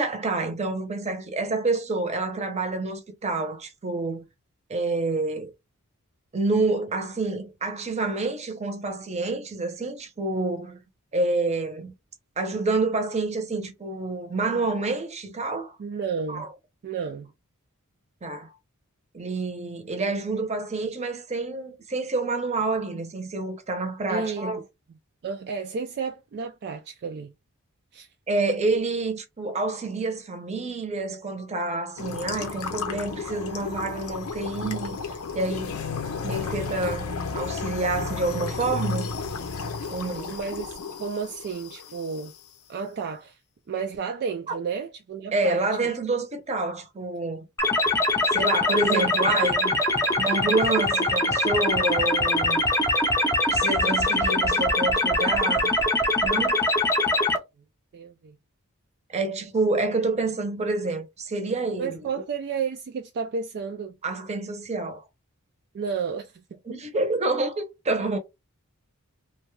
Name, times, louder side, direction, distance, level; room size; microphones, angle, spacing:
voice 1, 0.0-4.2 4.7-5.5 6.3-10.8 11.1-11.9 12.4-15.7 16.3-16.5 18.2-18.5 19.1-24.6 28.3-35.8 36.2-39.1 39.9-40.4 44.5-44.6 45.3-47.4 48.3-49.8 50.2-52.6 53.5-55.7 56.2-56.6 59.1-62.0 64.0-65.0 66.7-68.2, right 3 dB, 30° right, 0.7 m, -28 dB
voice 2, 15.8-16.4 16.8-17.3 24.1-24.6 25.2-27.3 27.9-28.1 40.3-42.3 42.7-43.4 43.7-45.6 48.8-49.1 57.9-58.4 61.8-63.9 65.7-66.3, right 6 dB, 50° right, 0.3 m, -32 dB
fixed the plumbing, 32.0-42.4, left 4 dB, 80° left, 0.6 m, -33 dB
sound 1, 47.6-57.4, left 1 dB, 15° left, 0.6 m, -23 dB
2.6 x 2.2 x 3.1 m
head